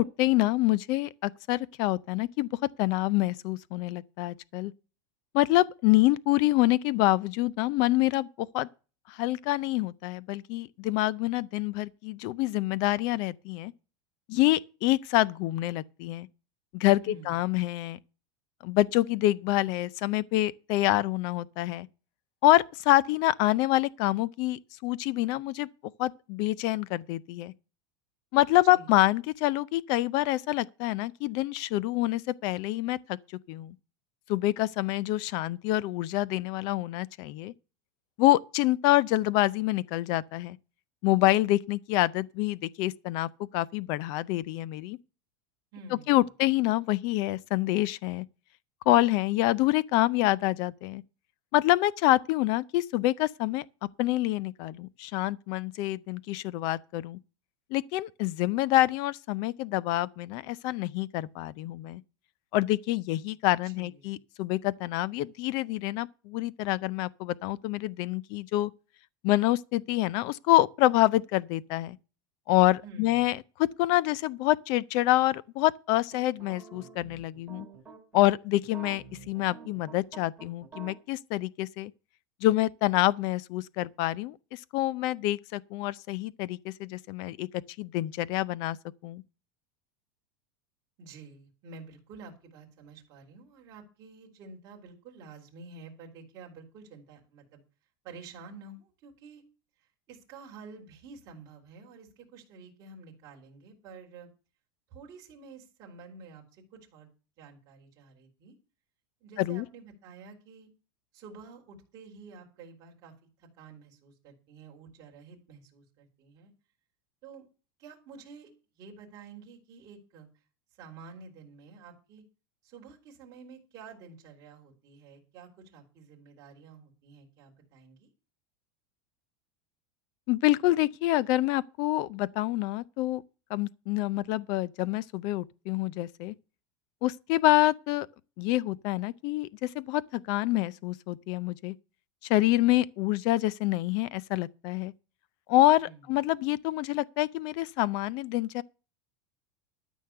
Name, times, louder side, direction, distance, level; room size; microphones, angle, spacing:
voice 1, 0.0-2.5 2.8-4.7 5.3-8.7 9.1-13.7 14.3-16.3 16.7-18.0 18.6-21.9 22.4-25.7 26.0-27.5 28.3-33.2 33.5-33.8 34.3-37.5 38.2-40.6 41.0-45.0 45.9-48.3 48.9-51.0 51.5-53.6 54.0-57.2 57.7-62.0 62.5-68.7 69.2-72.0 72.5-77.7 78.1-81.9 82.4-87.5 87.8-88.8 89.0-89.2 109.4-109.7 130.3-133.2 133.5-136.3 137.0-138.1 138.4-141.8 142.3-144.9 145.5-148.6, left 16 dB, 35° left, 0.5 m, -26 dB
voice 2, 17.0-17.4 28.7-28.9 45.7-46.2 63.6-64.2 72.8-73.3 91.0-97.6 98.0-99.4 100.1-104.3 104.9-107.1 107.4-108.5 109.2-110.7 111.1-113.1 113.4-116.5 117.2-117.5 117.8-118.5 118.8-120.3 120.8-122.2 122.6-128.1 145.8-146.0, right 4 dB, 30° right, 3.4 m, -49 dB
sound 1, 76.1-78.2 78.6-81.0, right 5 dB, 10° right, 3.8 m, -47 dB
13.0 x 6.3 x 6.7 m
supercardioid pair, 175°, 12 cm